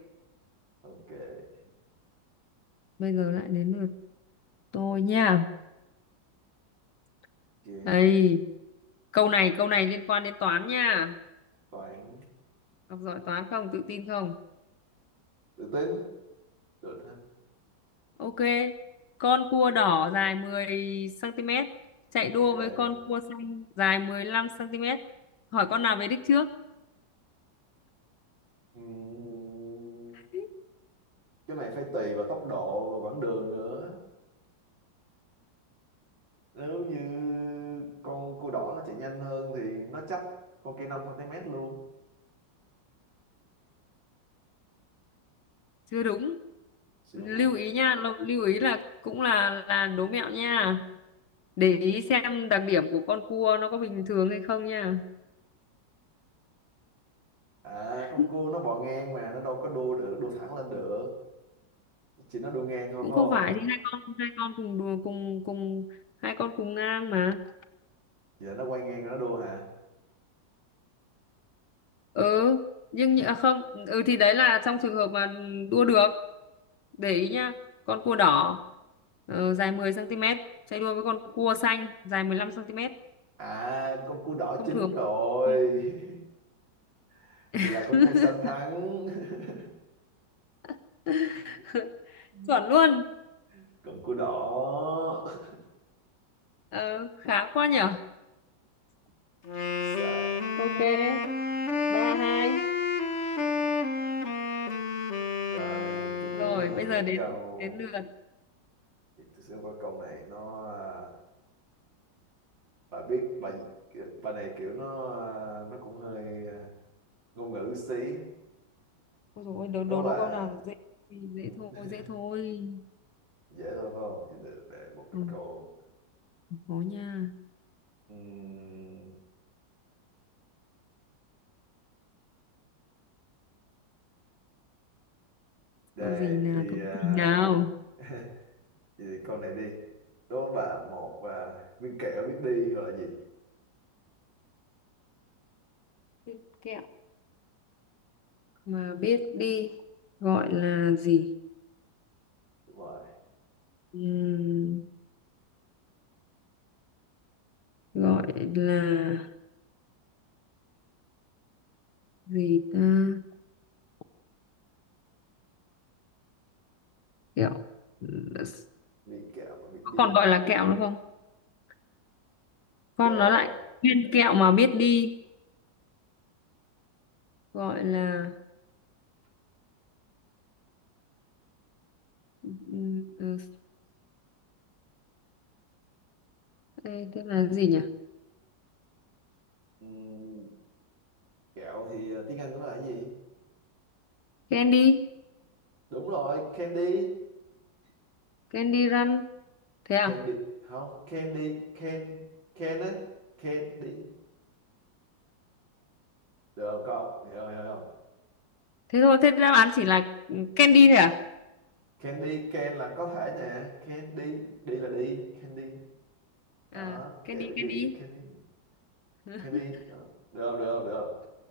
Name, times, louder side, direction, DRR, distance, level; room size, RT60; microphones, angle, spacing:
voice 1, 0.8-1.5 7.6-8.1 11.7-12.3 15.6-16.0 16.8-17.2 22.4-22.9 28.7-30.2 31.5-34.0 36.5-40.3 40.6-41.8 47.1-47.5 57.6-61.1 62.3-63.5 68.4-69.6 77.3-77.4 83.4-86.2 87.2-89.7 91.3-91.6 92.3-92.5 93.5-95.6 99.9-100.3 105.5-107.8 109.4-111.1 112.9-113.6 113.9-116.7 117.4-118.3 119.9-120.5 121.4-122.1 123.5-125.7 128.1-129.1 136.0-137.3 138.0-138.3 139.0-139.8 140.3-143.2 152.7-153.1 169.1-170.1 173.0-173.5 189.8-190.5 191.6-193.1 195.9-197.1 200.1-202.2 202.6-203.0 203.4-204.1 206.6-207.9 212.0-215.8 216.7-218.4 219.4-220.1 220.3-221.3, right 2 dB, 80° right, -1 dB, 5.5 m, -34 dB
voice 2, 3.0-3.9 4.7-5.5 7.8-8.4 9.1-11.1 12.9-14.3 18.2-18.7 19.2-21.7 22.1-25.0 25.5-26.5 30.3-30.5 45.9-46.4 47.1-50.8 51.6-55.0 58.2-58.3 63.0-65.9 66.2-67.4 72.1-72.6 72.9-76.2 77.0-77.5 77.9-78.6 79.3-80.4 80.7-82.9 84.7-84.9 87.5-88.3 90.6-90.8 91.1-91.9 92.1-92.2 92.5-93.1 96.7-98.0 100.6-101.2 101.9-102.6 106.3-107.2 107.6-108.1 119.4-120.7 121.1-122.8 125.1-125.4 126.7-127.3 136.0-137.8 146.3-146.4 146.6-146.8 148.7-149.7 150.2-151.3 153.9-154.9 157.9-159.3 162.3-163.2 167.4-167.6 168.0-168.5 170.0-171.0 173.0-173.5 173.8-175.1 177.5-178.3 182.4-183.4 186.8-187.9 194.5-195.0 198.5-199.3 199.9-200.2 208.9-211.2 216.7-217.9 219.3-219.6, left 7 dB, 70° left, 12 dB, 1.7 m, -25 dB
Wind instrument woodwind instrument, 99.5-107.2, left 4 dB, 40° left, 1.5 m, -30 dB
23.5 x 14.5 x 9.5 m, 0.98 s
omnidirectional pair, 2.0 m